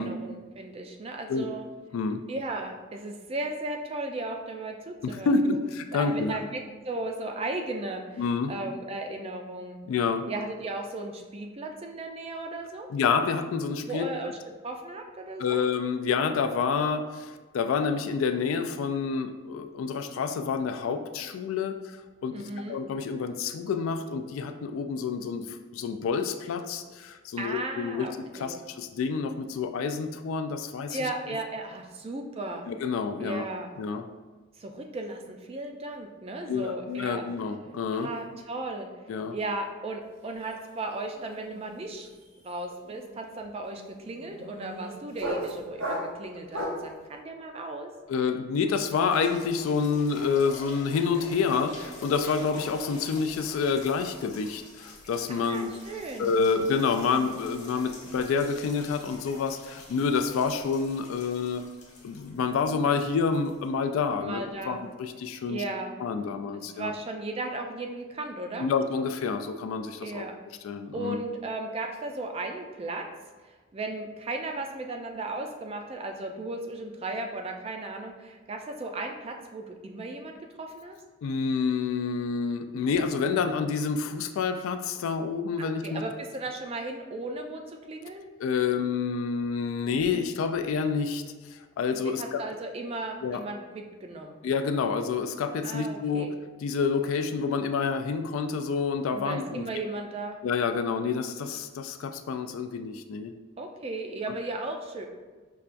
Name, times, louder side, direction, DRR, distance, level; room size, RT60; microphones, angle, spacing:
voice 1, 0.0-1.7 2.3-5.6 5.9-9.8 10.3-12.9 13.9-14.4 14.6-15.6 22.3-22.8 27.4-28.6 30.9-32.6 33.2-33.7 34.6-37.2 37.9-38.9 39.3-42.1 42.4-47.9 55.3-56.3 64.2-64.8 65.5-66.0 66.5-68.7 70.0-70.4 70.9-73.0 73.4-81.0 85.6-88.3 92.0-94.4 95.6-96.3 99.1-100.4 103.6-105.1, right 2 dB, 30° right, 3 dB, 0.3 m, -36 dB
voice 2, 5.0-6.4 8.2-8.5 9.9-10.3 12.9-14.1 15.4-22.0 22.2-28.1 28.3-31.0 32.7-33.4 33.8-34.0 36.5-38.1 39.1-39.3 48.1-55.7 56.2-61.6 62.0-65.6 66.0-66.9 68.6-70.2 70.6-71.2 81.2-86.0 88.4-92.4 93.2-93.4 94.4-96.3 96.6-99.6 100.4-103.3, left 5 dB, 80° left, 8 dB, 0.3 m, -28 dB
sound 1, 40.1-40.4 40.7-46.9, equal, 90° right, 0.7 m, -36 dB
sound 2, 48.6-64.4 65.0-65.1, left 2 dB, 35° left, 0.6 m, -48 dB
5.5 x 2.3 x 2.5 m, 1.3 s
head